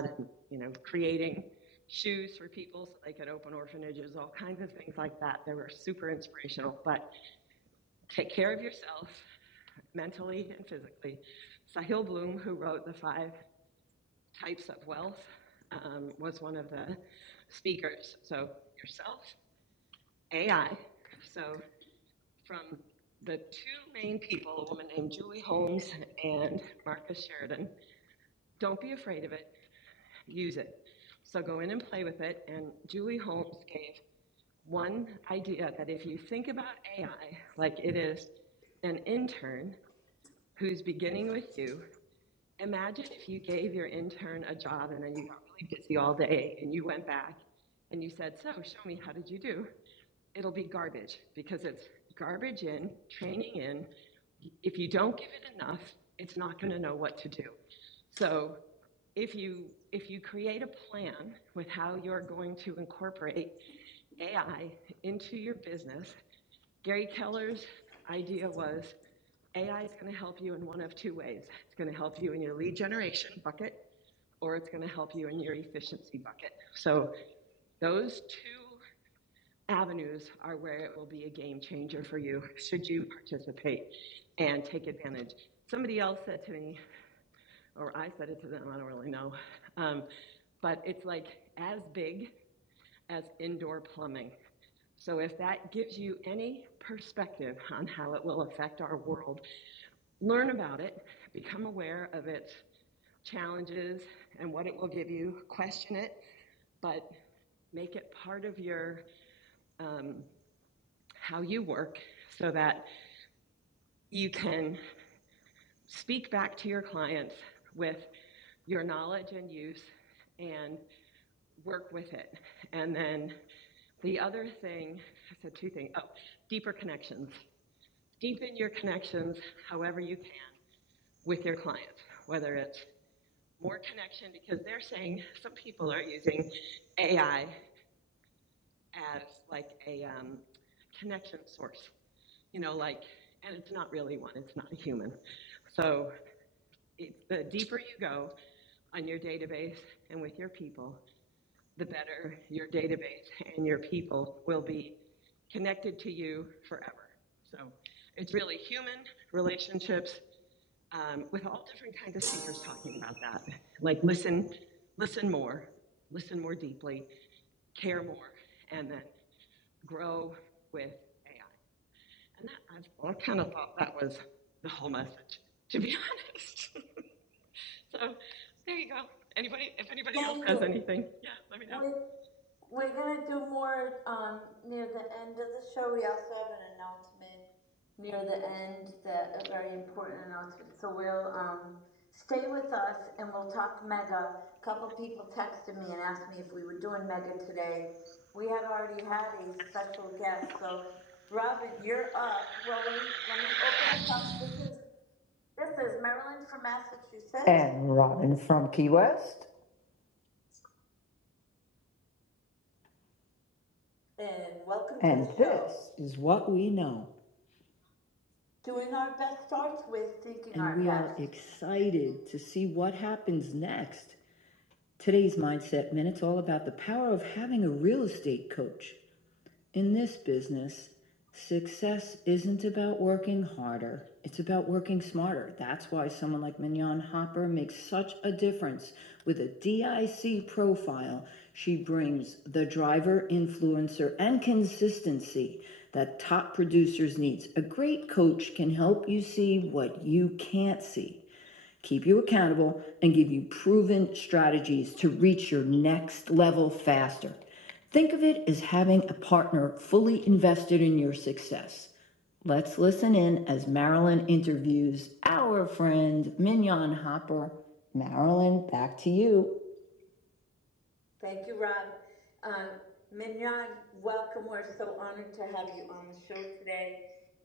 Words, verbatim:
you know, creating shoes for people so they could open orphanages, all kinds of things like that. They were super inspirational. But take care of yourself, mentally and physically. Sahil Bloom, who wrote The Five Types of Wealth, um, was one of the speakers. So yourself, A I. So from the two main people, a woman named Julie Holmes and Marcus Sheridan, don't be afraid of it, use it. So go in and play with it, and Julie Holmes gave one idea that if you think about A I like it is an intern who's beginning with you, imagine if you gave your intern a job and then you got really busy all day and you went back and you said, so show me, how did you do? It'll be garbage because it's garbage in, training in. If you don't give it enough, it's not going to know what to do. So if you if you create a plan with how you're going to incorporate A I into your business, Gary Keller's idea was A I is going to help you in one of two ways. It's going to help you in your lead generation bucket, or it's going to help you in your efficiency bucket. So those two avenues are where it will be a game changer for you should you participate and take advantage. Somebody else said to me, or I said it to them, I don't really know, um, but it's like as big as indoor plumbing. So if that gives you any perspective on how it will affect our world, learn about it, become aware of its challenges and what it will give you, question it, but make it part of your um, how you work so that you can speak back to your clients with your knowledge and use and work with it. And then the other thing, I said two things, oh, deeper connections. Deepen your connections however you can with your clients, whether it's more connection, because they're saying some people are using A I as like a um, connection source, you know, like, and it's not really one, it's not a human. So it, the deeper you go on your database and with your people, the better your database and your people will be connected to you forever. So it's really human relationships um, with all different kinds of speakers talking about that. Like listen, listen more, listen more deeply, care more, and then grow with A I. And that, I, I kind of thought that was the whole message, to be honest. So there you go. Anybody, if anybody Thank else you. has anything, yeah, let me know. We're, we're going to do more um, near the end of the show. We also have an announcement near the end, that a very important announcement. So we'll um, stay with us and we'll talk Mega. A couple people texted me and asked me if we were doing Mega today. We had already had a special guest. So Robin, you're up. Well, let me, let me open this up. This is, this is Marilyn from Massachusetts. And Robin from Key West. And welcome and to the show. And this is what we know. Doing our best starts with thinking and our we best. We are excited to see what happens next. Today's Mindset Minute's all about the power of having a real estate coach. In this business, success isn't about working harder. It's about working smarter. That's why someone like Mignon Hopper makes such a difference. With a D I C profile, she brings the driver, influencer, and consistency that top producers need. A great coach can help you see what you can't see, keep you accountable, and give you proven strategies to reach your next level faster. Think of it as having a partner fully invested in your success. Let's listen in as Marilyn interviews our friend Mignon Hopper. Marilyn, back to you. Thank you, Rob. Um, Mignon, welcome. We're so honored to have you on the show today.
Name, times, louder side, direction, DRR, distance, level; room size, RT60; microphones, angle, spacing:
voice 1, 0.0-1.4 1.9-7.4 8.1-13.4 14.3-15.4 15.7-18.5 18.8-19.3 20.3-21.7 22.5-22.8 23.2-27.7 28.6-29.4 29.8-30.7 31.0-33.9 34.7-38.3 38.8-39.8 40.6-41.9 42.6-47.3 47.9-49.7 50.3-51.9 52.2-54.0 54.4-58.6 59.2-64.7 65.0-66.2 66.8-68.9 69.5-73.7 74.4-77.2 77.8-78.9 79.7-87.1 87.5-90.4 90.6-92.3 93.1-94.3 95.0-99.9 100.2-102.6 103.2-106.5 106.8-107.2 107.7-109.0 109.8-110.2 111.1-113.3 114.1-115.2 115.9-120.0 120.4-120.8 121.6-123.7 124.0-127.4 128.2-130.5 131.2-132.8 133.6-137.7 138.9-140.4 140.9-141.9 142.5-146.2 147.0-148.5 148.9-151.0 151.8-154.9 155.5-157.1 157.5-160.2 160.9-164.6 165.0-165.7 166.1-167.0 167.7-169.0 169.8-170.4 170.7-170.9 171.3-171.5 172.1-174.3 174.6-175.4 175.7-176.8 177.5-179.1 179.4-181.8 202.3-204.7, right 5 dB, 55° right, 14 dB, 0.5 m, -37 dB
sound 1, 162.2-163.5, right 4 dB, 15° right, 1.2 m, -41 dB
voice 2, 180.1-180.6 181.7-182.0 182.7-187.4 188.0-191.8 192.1-194.3 194.6-197.9 198.3-200.9 201.3-204.8 205.6-207.5 214.2-215.7 218.6-221.1 271.2-271.9 272.4-272.8 273.1-276.9, equal, 15° left, 1 dB, 3.6 m, -37 dB
voice 3, 207.5-209.3 215.0-215.6 216.0-217.1 220.5-224.0 225.0-228.9 229.7-230.9 231.3-234.0 234.3-261.9 262.4-267.5 267.9-269.5, left 2 dB, 35° left, 9 dB, 0.6 m, -28 dB
22.0 x 10.0 x 5.2 m, 0.91 s
head